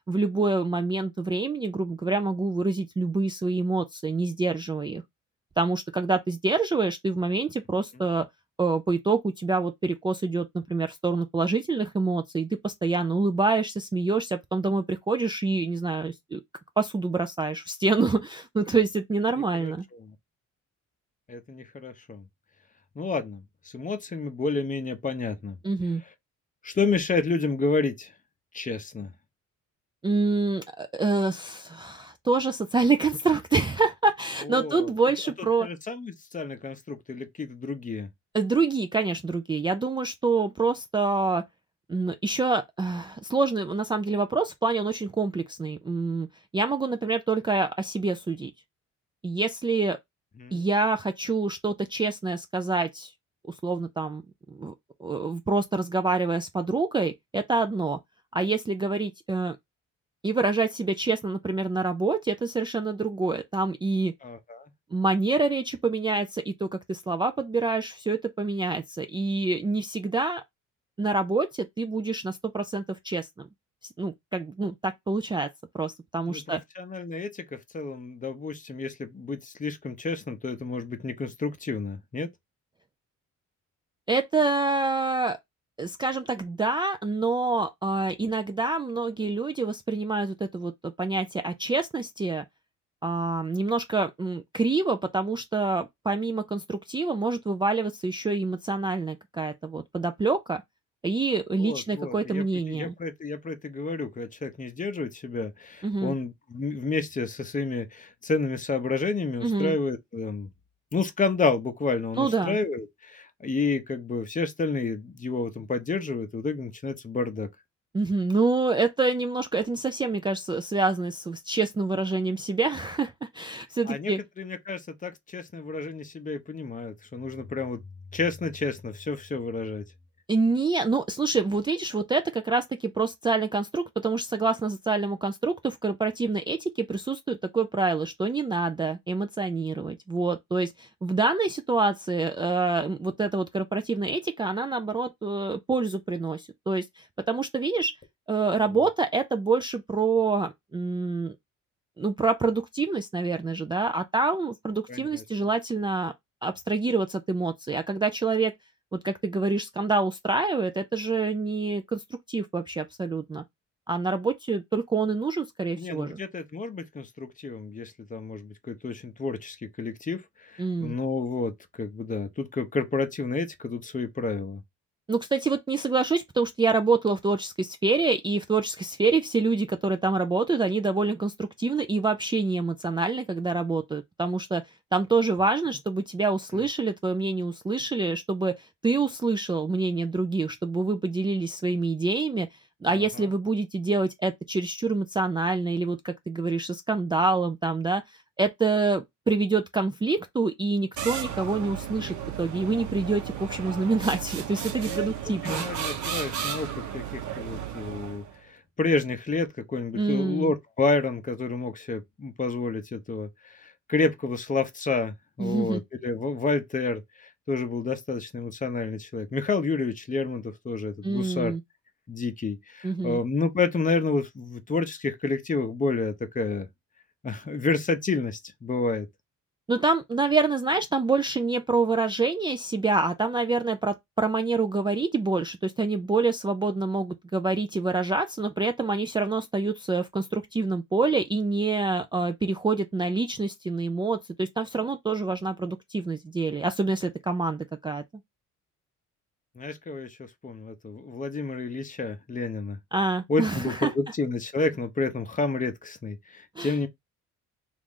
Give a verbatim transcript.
В любой момент времени, грубо говоря, могу выразить любые свои эмоции, не сдерживая их. Потому что, когда ты сдерживаешь, ты в моменте Мгм. просто, э, по итогу у тебя вот перекос идет, например, в сторону положительных эмоций, и ты постоянно улыбаешься, смеешься, а потом домой приходишь и, не знаю, с э, как посуду бросаешь в стену. Ну, то есть это ненормально. Нехорошо. Это нехорошо. Ну ладно, с эмоциями более-менее понятно. Мгм. Что мешает людям говорить честно? М, э, с тоже социальные конструкты. Но тут О, больше это тот про же самый социальный конструкт или какие-то другие? Э, другие, конечно, другие. Я думаю, что просто, м, еще, сложный, на самом деле, вопрос, в плане он очень комплексный. М, я могу, например, только о себе судить. Если Мгм. я хочу что-то честное сказать, условно там, в в просто разговаривая с подругой- это одно. А если говорить, э, и выражать себя честно, например, на работе- это совершенно другое. Там и Ага. манера речи поменяется, и то, как ты слова подбираешь, всё это поменяется. И не всегда на работе ты будешь на сто процентов честным. Вс ну, как бы, ну, так получается просто, потому Ну, что профессиональная этика в целом, допустим, если быть слишком честным, то это может быть неконструктивно, нет? Это, скажем так, да, но, а, иногда многие люди воспринимают вот это вот понятие о честности, а, немножко, м, криво, потому что помимо конструктива может вываливаться еще и эмоциональная какая-то вот подоплека и Вот личное вот. какое-то Я я я мнение. про это я про это и говорю. Когда человек не сдерживает себя, Мгм. он вм вместе со своими ценными соображениями Мгм. устраивает, эм, ну, скандал буквально он Ну да. устраивает, и как бы все остальные его в этом поддерживают, и в итоге начинается бардак. Мгм. Ну, это немножко, это не совсем, мне кажется, связано с с честным выражением себя. А Всё-таки некоторые, мне кажется, так честное выражение себя и понимают, что нужно прям вот честно-честно всё-всё выражать. Не, ну, слушай, вот видишь, вот это как раз таки про социальный конструкт, потому что, согласно социальному конструкту, в корпоративной этике присутствует такое правило, что не надо эмоционировать. Вот, то есть в данной ситуации, э, вот эта вот корпоративная этика, она, наоборот, э, пользу приносит. То есть, потому что, видишь, э, Вот. работа- это больше про, м, ну, про продуктивность, наверное же, да, а там в продуктивности Конечно. желательно абстрагироваться от эмоций. А когда человек, вот как ты говоришь, скандал устраивает, это же не конструктив вообще абсолютно. А на работе только он и нужен, скорее Не, всего ну же. где-то это может быть конструктивом, если там может быть какой-то очень творческий коллектив. М. Но вот как бы да, тут как корпоративная этика, тут свои правила. Ну, кстати, вот не соглашусь, потому что я работала в творческой сфере, и в творческой сфере все люди, которые там работают, они довольно конструктивны и вообще не эмоциональны, когда работают. Потому что там тоже важно, чтобы тебя М. услышали, твое мнение услышали, чтобы ты услышал мнение других, чтобы вы поделились своими идеями. А если Ага. вы будете делать это чересчур эмоционально или, вот как ты говоришь, со скандалом там, да, это приведет к конфликту, и никто никого не услышит в итоге, и вы не придете к общему знаменателю. То есть это Я тут, непродуктивно. наверно, опираюсь на опыт каких-то вот, э, прежних лет. Какой-нибудь л М. лорд Байрон, который мог се, м, позволить этого крепкого словца, вот. Или В Вольтер тоже был достаточно эмоциональный человек. Михаил Юрьевич Лермонтов тоже, этот гусар М. дикий. Мгм. Эм, ну, поэтому, наверно, вот в творческих коллективах более такая версатильность бывает. Ну, там, наверно, знаешь, там больше не про выражение себя, а там, наверное, про про манеру говорить больше. То есть они более свободно могут говорить и выражаться, но при этом они всё равно остаются в конструктивном поле и не, э, переходят на личности, на эмоции. То есть там всё равно тоже важна продуктивность в деле, особенно если это команда какая-то. Знаешь, кого я еще вспомнил? Это В Владимира Ильича Ленина. А. Очень был продуктивный человек, но при этом хам редкостный. Тем не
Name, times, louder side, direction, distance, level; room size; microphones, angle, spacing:
voice 1, 0.1-5.0 5.6-8.3 8.6-16.4 16.8-19.8 25.6-26.0 30.0-35.7 38.3-41.4 41.9-46.3 46.5-48.5 49.2-50.0 50.5-53.1 53.5-54.2 54.6-54.7 55.0-58.0 58.3-59.6 60.2-64.1 64.9-70.4 71.0-73.5 74.0-75.5 75.7-76.6 84.1-85.4 85.8-92.4 93.0-100.6 101.0-102.9 105.8-106.1 109.4-109.8 112.2-112.6 117.9-124.2 130.3-148.0 148.3-151.3 152.0-156.1 156.4-158.5 158.9-162.0 162.3-163.4 163.9-166.2 170.6-171.0 175.1-184.6 184.9-205.6 210.0-210.5 215.4-215.8 221.0-221.6 222.8-223.2 229.7-248.0 252.9-253.9 256.6-256.8, right 3 dB, 15° right, 0.3 m, -26 dB
voice 2, 21.3-22.2 23.0-25.6 26.6-28.1 28.5-29.1 34.4-34.9 35.6-38.1 50.4-50.7 64.2-64.7 76.3-82.3 101.6-110.5 110.9-117.5 123.9-124.1 124.4-127.8 128.1-129.8 148.8-148.9 154.9-155.2 165.7-174.6 204.8-221.5 222.1-226.7 227.2-229.1 249.6-252.8 253.3-256.9, left 3 dB, 25° left, 0.7 m, -30 dB
sound 1, 201.0-208.4, right 9 dB, 75° right, 0.8 m, -34 dB
3.0 x 2.5 x 3.5 m
cardioid pair, 90°, 30 cm